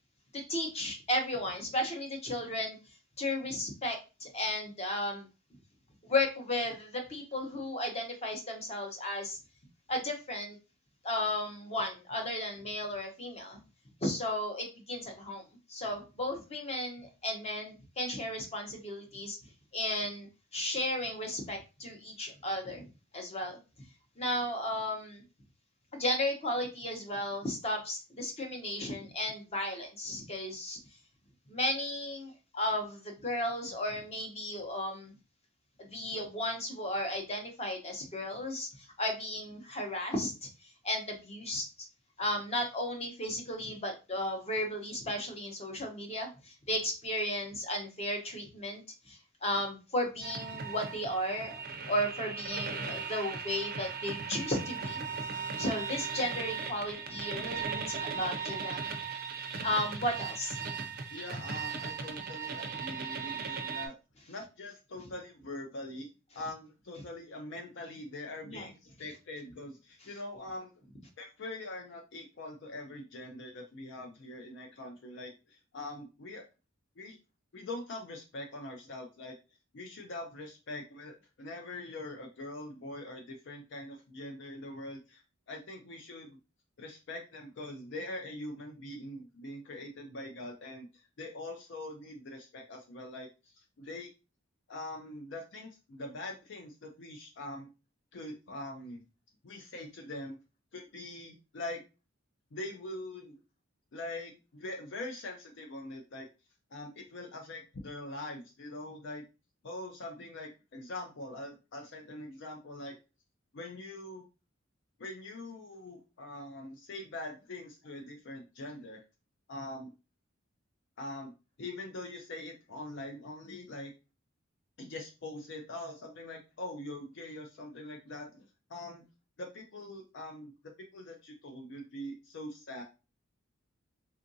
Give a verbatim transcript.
to teach everyone, especially the children, to respect and um, work with the people who identifies themselves as a different um, one other than male or a female. So it begins at home. So both women and men can share responsibilities in sharing respect to each other as well. Now, um, gender equality as well stops discrimination and violence because many of the girls, or maybe um the ones who are identified as girls, are being harassed and abused, um, not only physically but uh, verbally, especially in social media. They experience unfair treatment um, for being what they are, or for being the way that they choose to be. So this gender equality really means a lot to them. Um, what else? Yeah, um, I totally agree with that. Not just totally verbally, um, totally uh, mentally, they are being Yes. affected because you know, um, if we are not equal to every gender that we have here in our country, like, um, we we we don't have respect on ourselves. Like, we should have respect when, whenever you're a girl, boy, or different kind of gender in the world. I think we should respect them because they are a human being being created by God, and they also need respect as well. Like, they um the things the bad things that we sh- um could um we say to them could be like they will like ve- very sensitive on it, like um it will affect their lives, you know, like, oh, something like example, i'll, I'll set an example, like when you when you um say bad things to a different gender, um um even though you say it online only, like he just posts it, oh, something like, oh, you're gay or something like that. um the people um the people that you told will be so sad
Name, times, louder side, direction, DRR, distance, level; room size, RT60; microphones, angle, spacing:
voice 1, 0.3-2.8 3.2-5.3 6.0-9.4 9.9-10.6 11.0-13.6 14.0-15.4 15.7-19.4 19.7-22.9 23.1-23.6 24.2-25.2 25.9-30.8 31.5-35.1 35.8-41.6 42.2-51.5 51.9-55.0 55.3-58.9 59.6-60.6 68.4-68.7, left 1 dB, 30° left, 3 dB, 0.7 m, -34 dB
sound 1, 50.2-63.9, right 5 dB, 45° right, 0.5 m, -38 dB
voice 2, 61.1-64.0 64.3-70.7 71.2-76.5 77.0-77.2 77.5-79.4 79.7-86.4 86.8-94.1 94.7-97.7 98.1-99.0 99.4-100.4 100.7-101.8 102.5-103.3 103.9-106.3 106.7-109.2 109.6-113.0 113.5-114.2 115.0-119.0 119.5-119.9 121.0-121.3 121.6-123.9 124.8-129.0 129.4-132.8, left 2 dB, 60° left, 3 dB, 0.5 m, -43 dB
3.7 x 2.4 x 2.6 m, 0.30 s
head